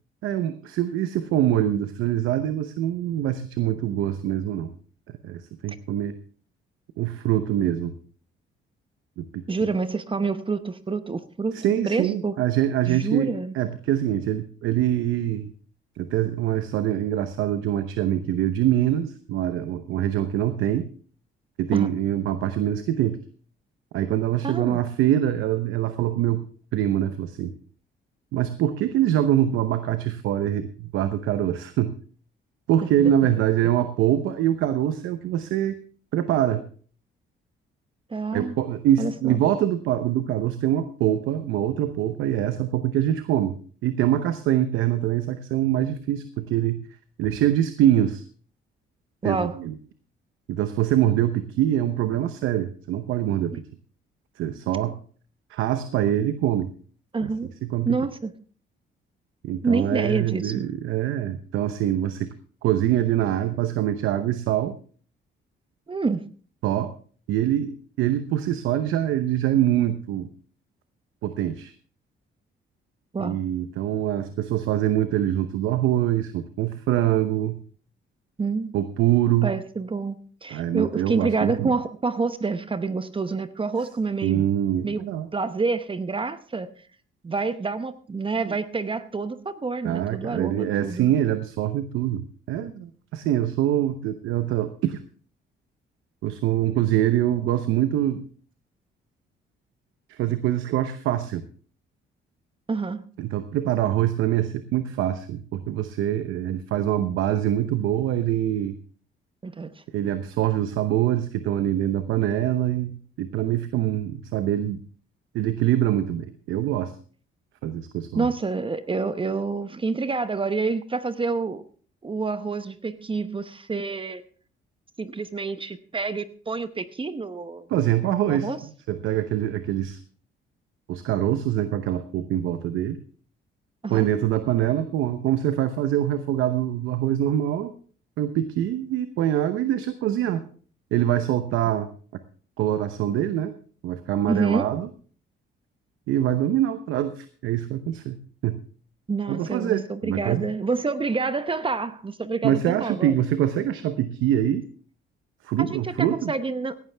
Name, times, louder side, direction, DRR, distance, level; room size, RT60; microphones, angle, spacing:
voice 1, 0.2-4.7 5.2-6.1 7.0-7.9 9.2-9.4 11.5-15.5 16.0-20.9 21.6-23.2 23.9-26.4 26.7-27.5 28.3-31.9 32.7-35.8 36.1-36.6 38.3-43.5 43.8-46.8 47.2-48.2 49.2-49.8 50.5-53.6 54.4-54.9 55.5-56.7 57.2-57.3 57.7-58.0 59.4-62.3 62.6-64.7 66.6-66.9 67.3-70.3 71.2-71.7 73.2-77.6 78.7-79.5 80.5-81.7 84.2-85.3 88.5-88.6 89.8-95.0 96.2-98.2 100.1-101.4 103.2-108.8 109.9-114.8 115.3-116.9 117.6-118.3 127.7-130.0 130.9-133.0 133.9-137.7 138.2-140.4 140.9-141.9 142.6-143.5 143.8-144.9 146.1-148.6 149.3-150.4 152.4-154.7 155.4-156.3, right 12 dB, 90° right, 10 dB, 0.9 m, -24 dB
voice 2, 9.5-12.4 12.9-13.5 21.7-21.9 24.4-24.8 33.0-33.1 38.1-38.6 39.0-39.4 49.2-49.6 57.1-57.5 57.8-58.3 59.6-60.7 65.9-66.2 73.1-73.4 78.4-78.7 79.4-84.5 84.8-85.1 85.3-86.7 87.2-91.1 102.7-103.0 109.4-109.7 118.1-121.6 122.0-124.2 125.0-127.7 128.3-128.6 133.8-134.1 144.3-144.7 149.1-153.1 155.6-156.8, right 4 dB, 25° right, 12 dB, 0.9 m, -28 dB
16.5 x 12.0 x 3.4 m, 0.42 s
cardioid pair, 90°, 20 cm